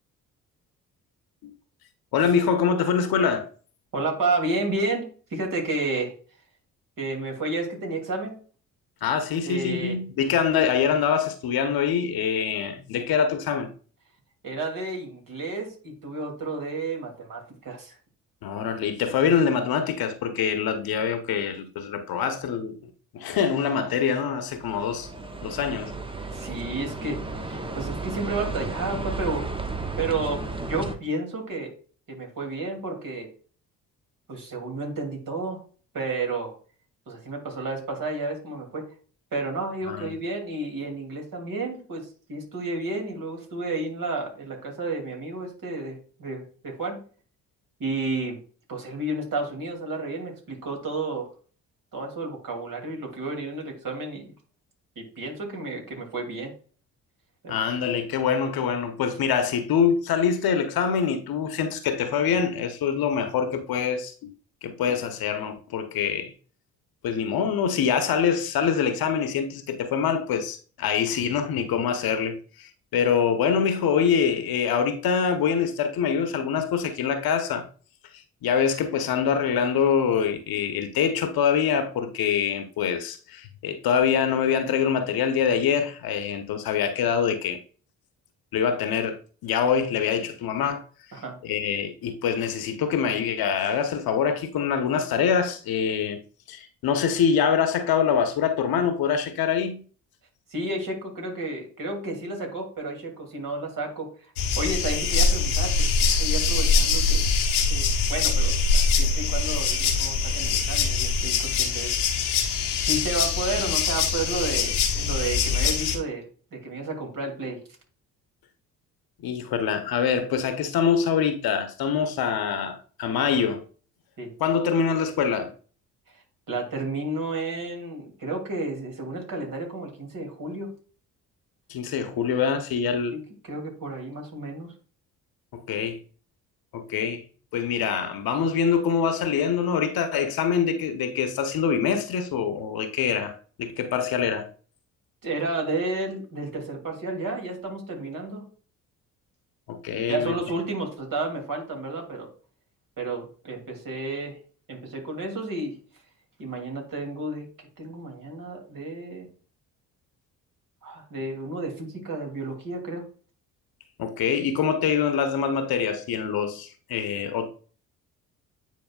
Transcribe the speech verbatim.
Hola, mijo, ¿cómo te fue en la escuela? Hola, pa, bien, bien. Fíjate que, que me fue ayer, es que tenía examen. Ah, sí, sí, sí, vi. Eh, Vi que anda- ayer andabas estudiando ahí. Eh, ¿de qué era tu examen? Era de inglés y tuve otro de matemáticas. Órale, y te fue bien el de matemáticas, porque la- ya veo que pues, reprobaste el- en una materia, ¿no? Hace como dos, dos años. Sí, es que, pues es que siempre batallaba, pa, pero, pero yo pienso que, que me fue bien porque, pues según yo entendí todo, pero, pues así me pasó la vez pasada, ya ves cómo me fue. Pero no, digo que Ah, oí bien y, y en inglés también, pues sí estudié bien y luego estuve ahí en la, en la casa de mi amigo este, de, de, de Juan. Y pues él vivió en Estados Unidos, habla re bien, me explicó todo, todo eso del vocabulario y lo que iba a venir en el examen y, y pienso que me, que me fue bien. ándale, qué bueno, qué bueno. Pues mira, si tú saliste del examen y tú sientes que te fue bien, eso es lo mejor que puedes, que puedes hacer, ¿no? Porque pues ni modo, ¿no? Si ya sales, sales del examen y sientes que te fue mal, pues ahí sí, ¿no? Ni cómo hacerle. Pero bueno, mijo, oye, eh, ahorita voy a necesitar que me ayudes algunas cosas aquí en la casa. Ya ves que pues ando arreglando eh, el techo todavía porque pues eh, todavía no me habían traído el material el día de ayer, eh, entonces había quedado de que lo iba a tener ya hoy, le había dicho a tu mamá. Ajá. Eh, y pues necesito que me ayude- hagas el favor aquí con algunas tareas. Eh, no sé si ya habrá sacado la basura tu hermano, podrás checar ahí. Sí, ahí checo, creo que, creo que sí la sacó, pero ahí checo, si no la saco. Oye, también te quería preguntar, pues ahí aprovechando que, que, bueno, pero siempre y cuando dime cómo sacan el examen, yo estoy consciente de eso. ¿Sí se va a poder o no se va a poder lo de, lo de que me habías dicho de, de que me ibas a comprar el Play? Híjole, a ver, pues aquí estamos ahorita, estamos a, a mayo. Sí. ¿Cuándo terminas la escuela? La termino en, creo que según el calendario como el quince de julio. Quince de julio, ¿verdad? Sí, ya Sí, el... que- creo que por ahí más o menos. Ok, ok. Pues mira, vamos viendo cómo va saliendo, ¿no? Ahorita, ¿examen de que, de que está haciendo bimestres o, o de qué era? ¿De qué parcial era? Era del, del tercer parcial, ya, ya estamos terminando. Ok, Ya son muy los bien. últimos, pues todavía me faltan, ¿verdad? Pero, pero empecé, empecé con esos y, y mañana tengo de, ¿qué tengo mañana? De, ah, de uno de física, de biología, creo. Ok, ¿y cómo te ha ido en las demás materias y en los... eh, ot-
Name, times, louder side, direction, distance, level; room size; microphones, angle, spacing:
voice 1, 2.1-3.5 9.0-13.7 18.4-22.8 23.1-25.1 25.4-25.9 39.9-40.1 57.5-64.3 64.6-66.3 67.0-77.6 78.4-87.6 88.5-89.2 89.4-90.8 91.4-96.2 96.5-99.8 119.2-123.6 124.4-125.5 131.7-133.1 135.5-136.0 136.7-137.2 137.5-144.5 149.7-150.4 164.0-167.5, left 7 dB, 55° left, 1.1 m, -25 dB
voice 2, 3.9-6.1 7.0-8.3 9.4-10.0 14.4-18.0 26.3-29.5 30.0-31.7 32.1-33.3 34.3-35.6 35.9-36.5 37.1-38.9 39.3-47.0 47.8-48.4 48.7-51.3 51.9-54.3 55.0-56.5 57.4-57.6 91.1-91.4 100.5-104.3 104.6-107.3 107.7-111.9 112.2-117.6 124.2-124.3 126.5-130.7 133.1-133.2 133.5-134.7 145.2-148.4 150.1-152.3 153.0-154.4 154.7-155.7 156.4-157.5 157.8-159.3 160.8-163.0, right 2 dB, 50° right, 2.8 m, -31 dB
sound 1, 24.5-31.0, right 3 dB, 10° right, 0.9 m, -34 dB
Ambience Cowntryside Day crickets Atlantic Forest Brazil, 104.4-116.0, left 4 dB, 80° left, 1.1 m, -23 dB
9.4 x 4.5 x 2.4 m
figure-of-eight pair, 45°, 43 cm